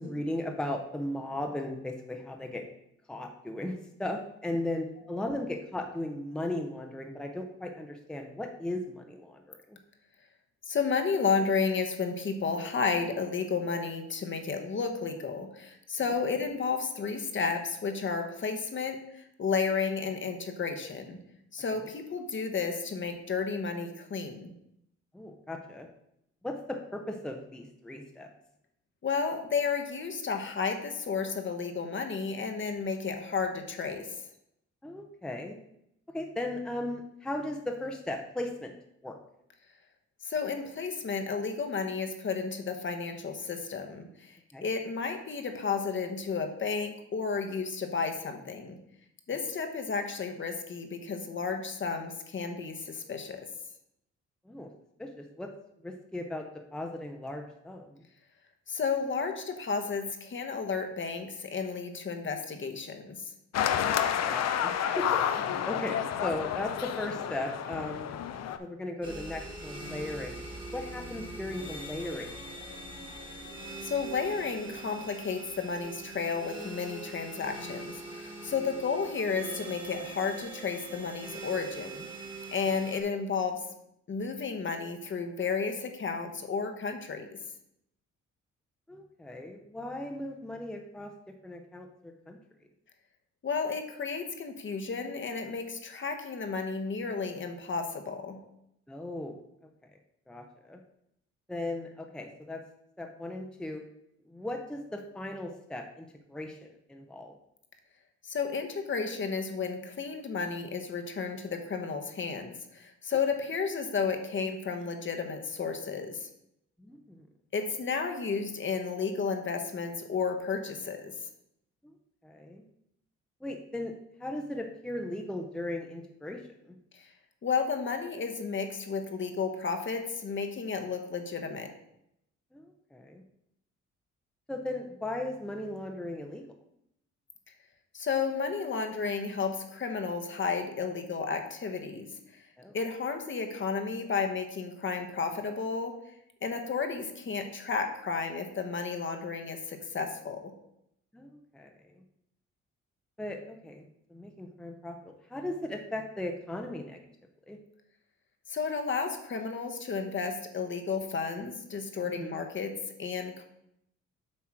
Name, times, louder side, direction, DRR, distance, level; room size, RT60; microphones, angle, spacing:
voice 1, 0.0-2.6 3.1-9.8 21.7-21.8 25.1-25.9 26.4-28.3 34.8-35.6 36.1-38.7 39.0-39.2 44.5-44.7 54.5-54.7 55.0-55.5 55.8-58.0 63.8-64.0 64.2-65.2 65.7-68.1 68.6-70.4 70.7-72.7 88.9-91.1 91.4-92.4 98.9-99.4 100.3-100.8 101.5-102.6 103.0-103.8 104.3-107.4 116.8-117.3 121.8-121.9 122.2-122.6 123.4-123.9 124.2-126.4 126.7-126.8 132.5-133.2 134.5-136.4 142.6-142.7 151.1-152.0 153.2-157.0 157.5-157.6 162.0-162.4, left 1 dB, 5° left, 3 dB, 0.7 m, -37 dB
voice 2, 10.7-21.2 21.5-24.5 29.0-34.2 40.2-48.8 49.3-53.5 58.7-63.3 73.8-82.0 82.5-83.7 84.1-87.4 93.4-98.4 108.2-116.3 117.5-121.1 126.9-127.1 127.4-131.7 137.9-142.1 142.7-146.0 146.4-150.5 158.5-163.4, left 5 dB, 40° left, 5 dB, 1.0 m, -32 dB
sound 1, 63.5-68.6, left 9 dB, 60° left, 0.6 m, -30 dB
sound 2, 69.0-83.0, right 2 dB, 15° right, 1.5 m, -42 dB
7.6 x 3.1 x 5.9 m, 0.78 s
cardioid pair, 90°, 30 cm